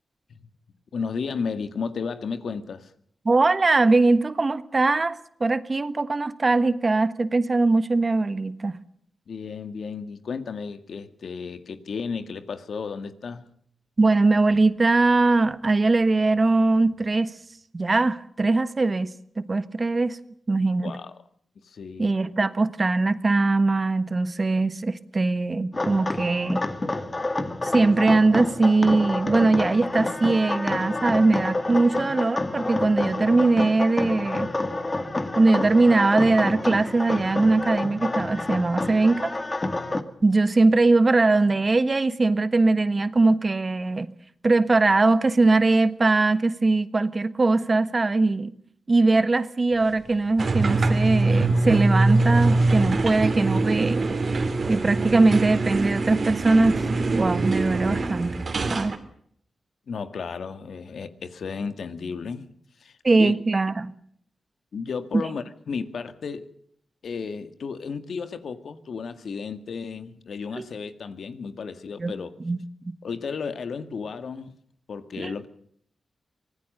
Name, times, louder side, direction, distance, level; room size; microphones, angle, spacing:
voice 1, 0.9-2.9 9.3-13.5 20.8-21.2 21.6-22.5 59.9-62.5 62.8-63.3 64.7-66.5 67.0-72.3 73.0-74.5 74.9-75.5, left 5 dB, 75° left, 1.9 m, -33 dB
voice 2, 3.2-8.8 14.0-17.3 17.7-20.2 20.5-20.9 22.0-26.7 27.7-34.5 35.4-39.3 40.2-44.1 44.4-48.5 48.9-54.3 54.7-56.8 57.1-58.4 58.7-59.0 63.0-63.9 70.6-70.7 72.0-72.1 72.4-73.0 75.2-75.3, right 3 dB, 35° right, 1.3 m, -21 dB
sound 1, 25.7-40.0, left 2 dB, 25° left, 2.1 m, -28 dB
sound 2, 50.4-59.0, right 3 dB, 50° right, 3.1 m, -23 dB
25.0 x 19.5 x 6.7 m
cardioid pair, 85°, 0 cm